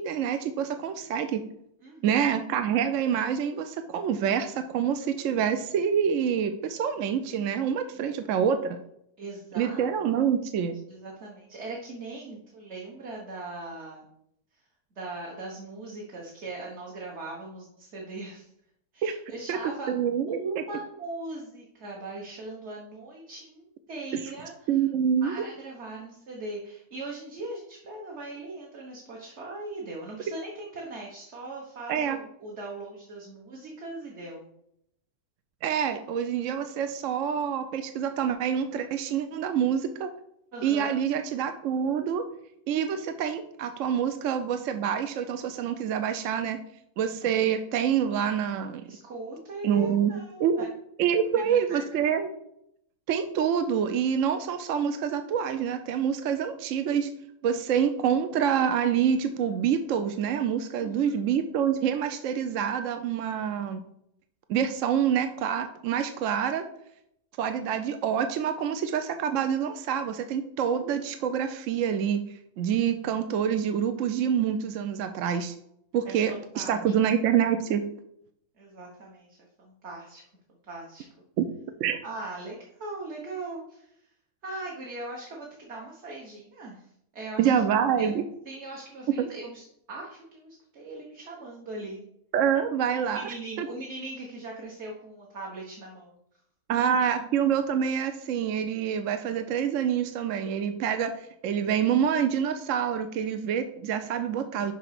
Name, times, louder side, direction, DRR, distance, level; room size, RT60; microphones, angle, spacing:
voice 1, 0.0-1.4 2.0-8.8 9.5-10.7 19.0-19.1 19.5-19.6 19.9-20.4 24.7-25.3 31.9-32.2 35.6-40.1 40.6-42.2 42.7-46.6 47.0-49.0 49.6-50.1 50.4-50.7 51.0-52.3 53.1-57.1 57.4-63.8 64.5-66.6 67.4-72.2 72.6-75.6 75.9-77.8 81.4-81.5 81.8-82.0 87.4-88.2 92.3-93.7 96.7-101.1 101.4-104.7, right 8 dB, 70° right, 8 dB, 0.9 m, -26 dB
voice 2, 1.8-2.2 7.9-8.1 9.2-9.8 10.1-10.3 10.9-14.0 14.9-18.5 18.9-19.9 20.3-24.8 25.2-34.5 40.5-40.9 48.8-50.7 51.4-51.8 60.8-61.2 76.0-76.8 78.6-80.2 80.7-81.0 82.0-84.0 84.4-86.9 87.1-87.5 88.0-88.1 88.4-92.0 93.1-96.2 96.7-96.8, right 2 dB, 50° right, -2 dB, 1.5 m, -40 dB
5.9 x 5.1 x 5.9 m, 0.74 s
omnidirectional pair, 1.5 m